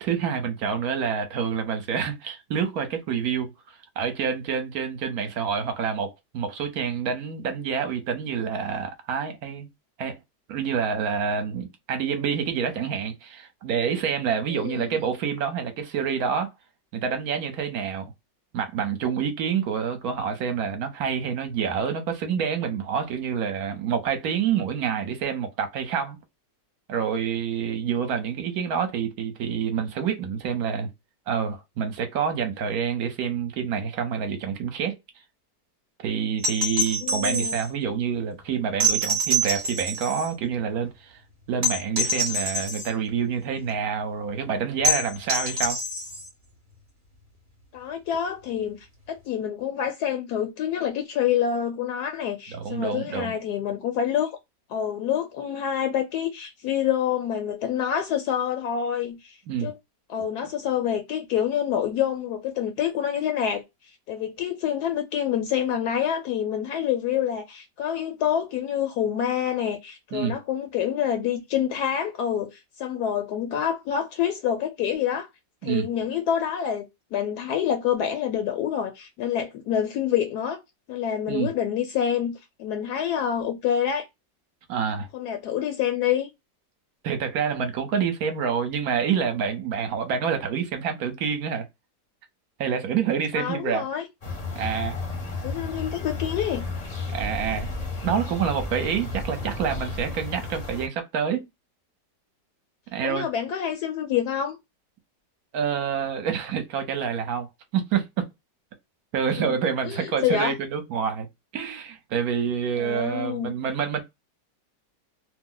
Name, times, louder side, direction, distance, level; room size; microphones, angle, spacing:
voice 1, 0.0-9.7 10.0-10.2 10.5-16.5 16.9-18.1 18.5-26.2 26.9-30.9 31.3-35.0 36.0-41.2 41.5-45.8 52.5-53.3 59.5-59.7 70.1-70.4 75.6-75.9 81.3-81.5 84.7-85.1 87.0-91.6 92.6-93.9 94.5-95.0 97.1-97.7 98.0-101.5 102.9-103.3 105.5-108.2 109.1-111.3 111.5-114.0, right 7 dB, 65° right, 1.1 m, -27 dB
voice 2, 14.5-15.0 37.0-37.6 47.7-48.8 49.1-54.4 54.7-59.7 60.1-63.6 64.1-75.3 75.6-76.8 77.1-80.6 80.9-84.1 85.1-86.3 93.3-94.1 95.4-96.6 103.0-104.6 109.4-109.5 109.8-110.5 112.8-113.5, left 9 dB, 70° left, 1.0 m, -27 dB
sound 1, 36.4-37.7 38.8-40.3 41.6-42.9 44.8-46.3 48.1-48.2, right 1 dB, 40° right, 0.8 m, -26 dB
sound 2, 94.2-100.9, left 3 dB, 35° left, 0.6 m, -33 dB
2.9 x 2.0 x 3.6 m
omnidirectional pair, 1.9 m